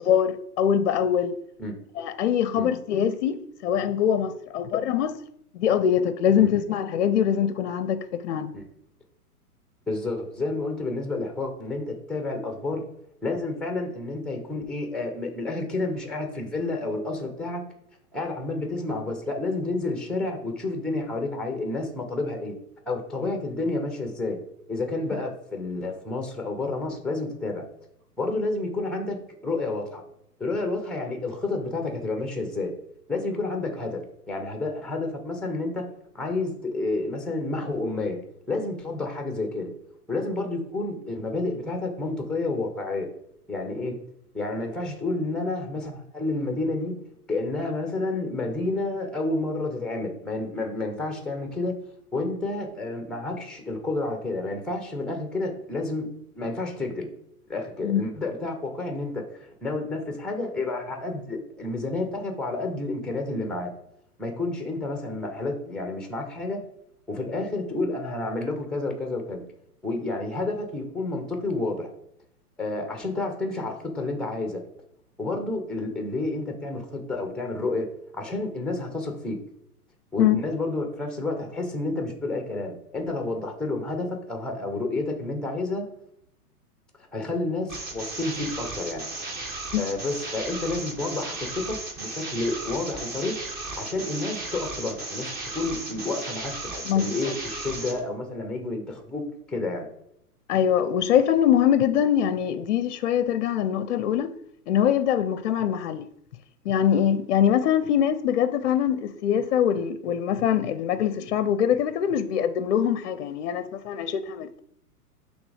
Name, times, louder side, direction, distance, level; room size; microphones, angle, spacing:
voice 1, 0.1-1.3 2.0-5.2 5.6-8.5 57.8-58.0 80.2-80.4 89.7-89.8 96.8-97.3 100.5-104.3 104.7-106.1 106.7-114.6, left 9 dB, 50° left, 0.5 m, -23 dB
voice 2, 9.9-12.8 13.2-17.6 18.1-22.5 22.9-24.4 24.7-27.6 28.2-30.0 30.4-32.7 33.1-34.0 34.3-35.8 36.1-38.2 38.5-39.7 40.1-43.1 43.5-44.0 44.3-47.0 47.3-51.7 52.1-56.1 56.3-57.1 57.5-63.7 64.2-66.6 67.1-69.4 69.8-71.9 72.6-74.6 75.2-77.9 78.1-79.4 80.1-85.8 87.1-89.1 89.8-93.4 93.7-95.3 95.5-99.9, left 2 dB, ahead, 0.5 m, -30 dB
sound 1, 87.7-98.0, right 2 dB, 20° right, 1.1 m, -35 dB
6.0 x 3.5 x 4.8 m
hypercardioid pair, 115°, 47 cm